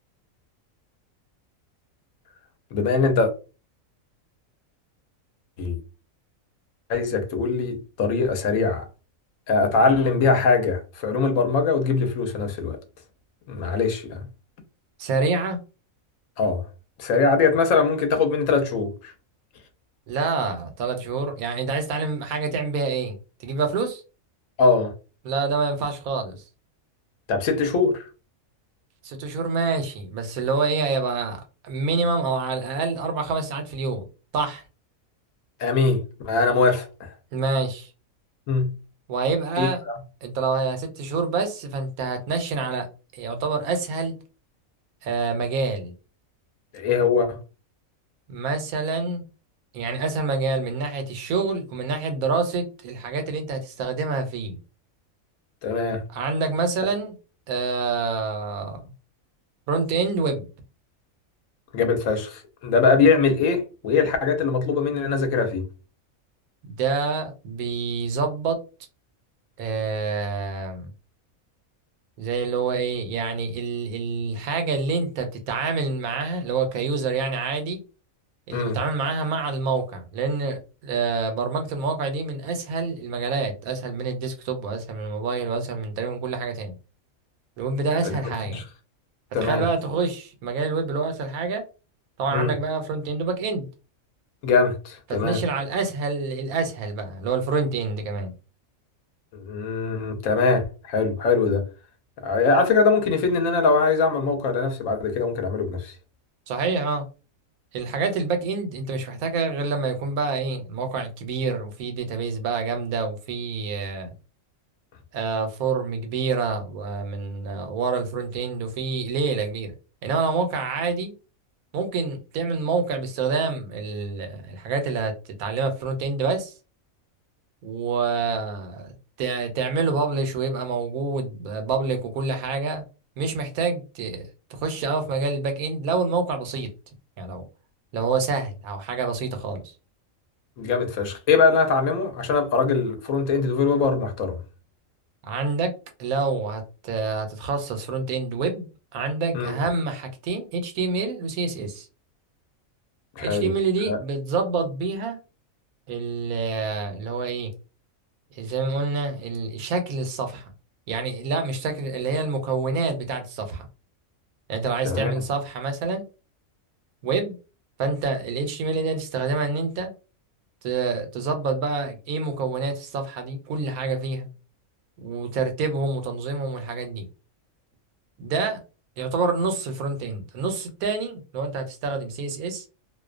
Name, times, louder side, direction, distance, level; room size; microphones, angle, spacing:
voice 1, 2.7-3.3 5.6-5.8 6.9-8.8 9.5-12.8 13.5-14.3 16.4-16.6 17.0-19.1 24.6-24.9 27.3-28.0 35.6-37.1 38.5-38.7 39.6-40.0 46.7-47.4 55.6-56.1 61.7-65.7 78.5-78.8 88.0-88.2 88.5-88.6 89.3-89.6 92.3-92.5 94.4-95.4 99.3-101.6 102.2-105.9 140.6-144.4 149.3-149.6 153.2-153.5 153.9-154.0 164.8-165.1, left 4 dB, 75° left, 0.9 m, -22 dB
voice 2, 15.0-15.6 20.1-23.1 23.4-24.0 25.2-26.4 29.0-34.0 34.3-34.6 37.3-37.9 39.1-39.8 40.2-42.9 43.1-44.2 45.0-45.9 48.3-49.3 49.7-54.6 56.1-57.1 57.5-58.9 59.7-60.5 66.6-68.6 69.6-70.9 72.2-77.8 78.5-86.7 87.6-88.6 89.3-91.6 92.2-93.7 95.1-98.3 106.5-107.1 107.7-114.1 115.1-119.7 120.0-121.1 121.7-125.1 125.4-126.5 127.6-128.9 129.2-132.8 133.2-136.7 137.2-137.4 137.9-139.7 145.2-151.9 153.2-155.2 155.9-157.5 158.3-160.5 160.9-163.6 164.5-166.0 167.0-167.4 167.8-169.9 170.6-174.3 175.0-177.1 178.2-178.6 179.0-182.6, right 4 dB, 85° right, 1.1 m, -27 dB
2.5 x 2.1 x 2.4 m
omnidirectional pair, 1.4 m